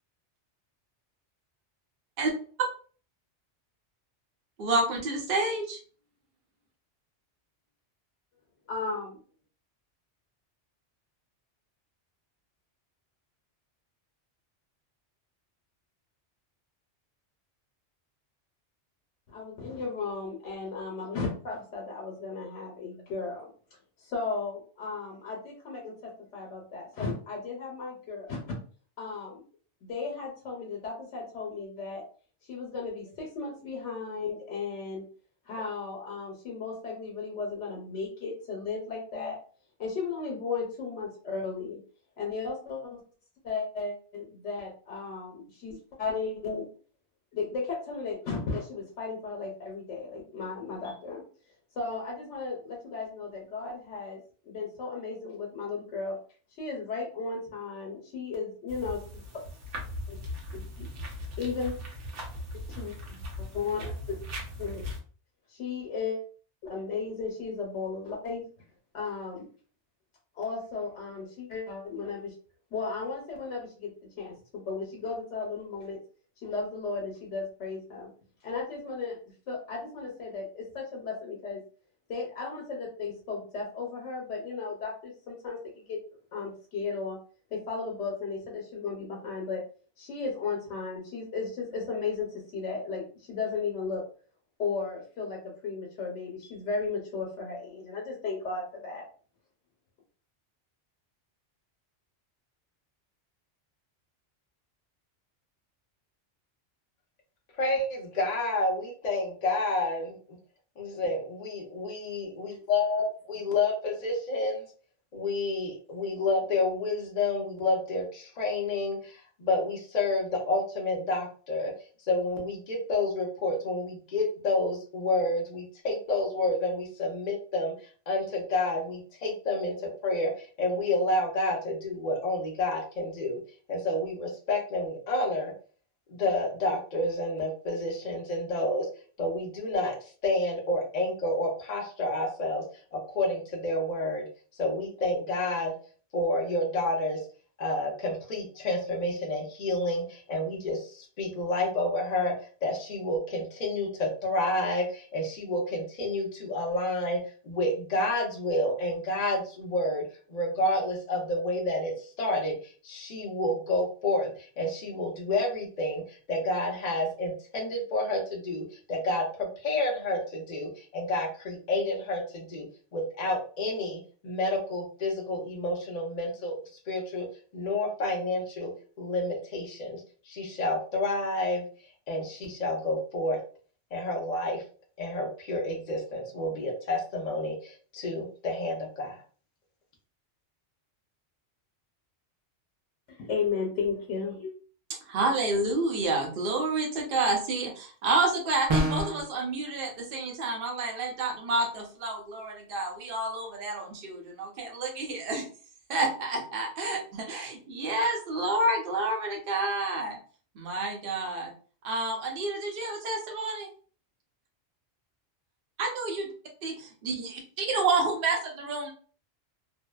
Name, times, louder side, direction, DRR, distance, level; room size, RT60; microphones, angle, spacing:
voice 1, 4.6-5.8 195.1-205.5 205.9-210.2 210.5-211.5 211.8-213.7 215.8-216.2 216.6-218.9, right 2 dB, 55° right, 1 dB, 0.8 m, -29 dB
voice 2, 8.7-9.2 19.3-23.5 24.0-28.4 29.0-29.4 29.9-32.0 32.5-35.0 35.5-39.4 39.8-41.8 42.2-43.0 43.4-46.7 47.3-51.2 51.8-56.2 56.6-59.4 60.1-60.2 60.5-60.9 61.4-61.7 62.8-64.2 64.6-64.8 65.5-66.2 66.6-68.4 68.9-69.5 70.4-72.3 72.7-76.0 76.4-78.1 78.4-79.2 79.5-81.6 82.1-86.0 86.3-87.2 87.5-89.6 90.0-94.0 94.6-99.1 193.1-194.5, left 4 dB, 90° left, -1 dB, 1.0 m, -35 dB
sound 1, 58.7-65.0, left 1 dB, 85° right, 1.0 m, -39 dB
voice 3, 107.6-110.2 110.8-114.6 115.1-119.1 119.4-121.7 122.1-127.7 128.1-130.3 130.6-133.4 133.7-135.5 136.1-138.9 139.2-139.9 140.2-142.6 142.9-144.2 144.6-145.7 146.1-147.2 147.6-152.3 152.6-157.2 157.4-160.0 160.3-161.9 162.2-162.6 162.8-164.3 164.6-166.0 166.3-172.7 172.9-176.6 176.9-177.2 177.5-178.7 179.0-180.0 180.3-181.6 182.1-183.4 183.9-184.6 185.0-189.2, left 2 dB, 45° left, -1 dB, 0.6 m, -29 dB
sound 2, 198.7-199.2, equal, 40° right, 0.4 m, -25 dB
2.6 x 2.1 x 2.3 m, 0.40 s
omnidirectional pair, 1.2 m